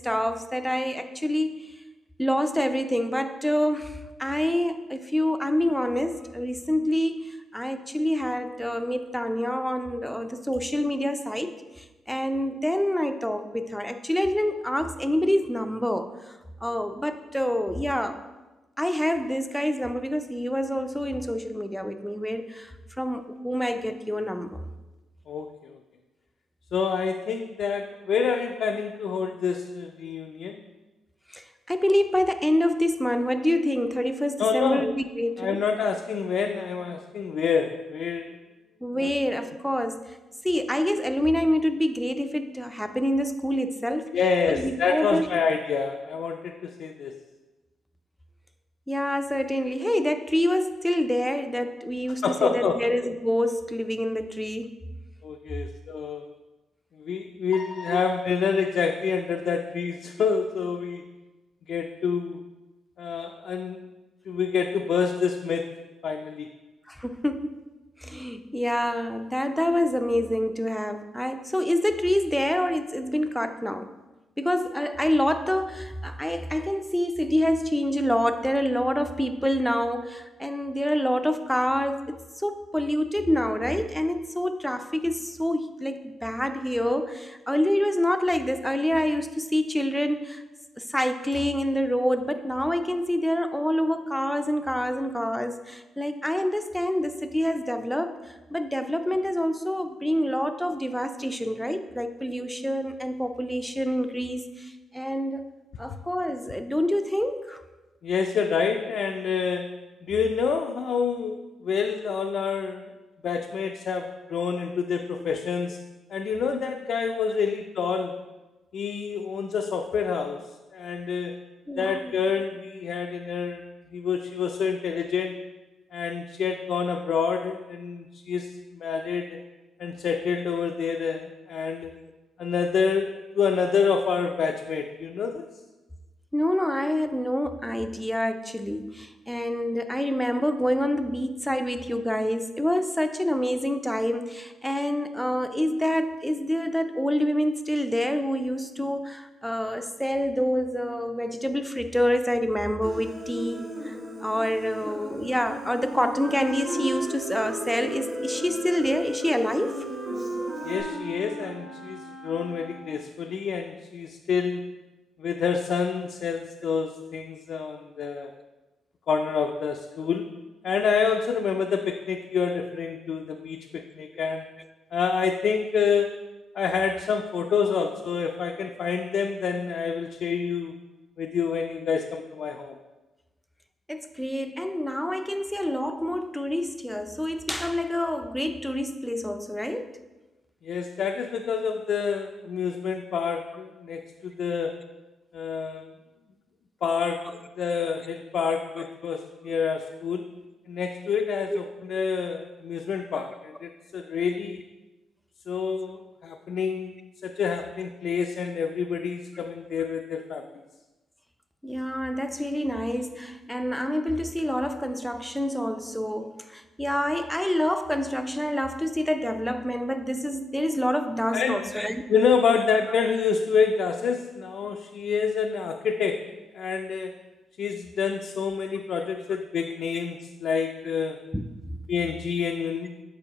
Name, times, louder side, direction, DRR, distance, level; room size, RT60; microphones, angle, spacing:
voice 1, 0.0-1.8 2.2-18.2 18.8-24.7 31.3-35.6 38.8-40.1 40.4-44.1 44.5-45.3 48.9-54.7 57.9-58.0 66.9-67.6 68.0-73.9 74.4-90.4 90.8-105.4 105.8-107.6 121.7-122.1 136.3-154.0 154.2-159.8 183.9-190.0 198.8-198.9 199.5-199.6 201.5-201.6 211.6-222.0 222.5-222.6 231.3-231.8, left 1 dB, ahead, 7 dB, 0.4 m, -27 dB
voice 2, 25.3-25.8 26.7-30.6 34.4-34.8 35.4-38.4 39.0-39.1 44.1-47.2 52.2-52.8 55.2-56.2 57.0-61.1 61.7-62.4 63.0-63.8 64.3-66.5 108.0-109.7 110.0-112.9 113.2-115.8 116.1-118.2 118.7-121.4 121.8-123.6 123.9-125.4 125.9-129.4 129.8-131.9 132.4-135.5 160.6-164.7 165.2-168.3 169.1-170.3 170.6-174.4 174.9-176.2 176.5-180.8 181.2-182.8 190.6-194.8 195.3-195.9 196.8-200.3 200.7-204.6 205.5-210.5 221.3-221.7 222.1-227.1 227.6-231.2 231.9-232.9, left 6 dB, 70° left, 3 dB, 0.3 m, -27 dB
Human voice, 152.8-160.8, left 1 dB, 35° right, 1.6 m, -37 dB
Wind instrument woodwind instrument, 155.3-163.0, right 1 dB, 60° right, 1.3 m, -36 dB
6.9 x 4.8 x 2.9 m, 1.1 s
cardioid pair, 85°, 0 cm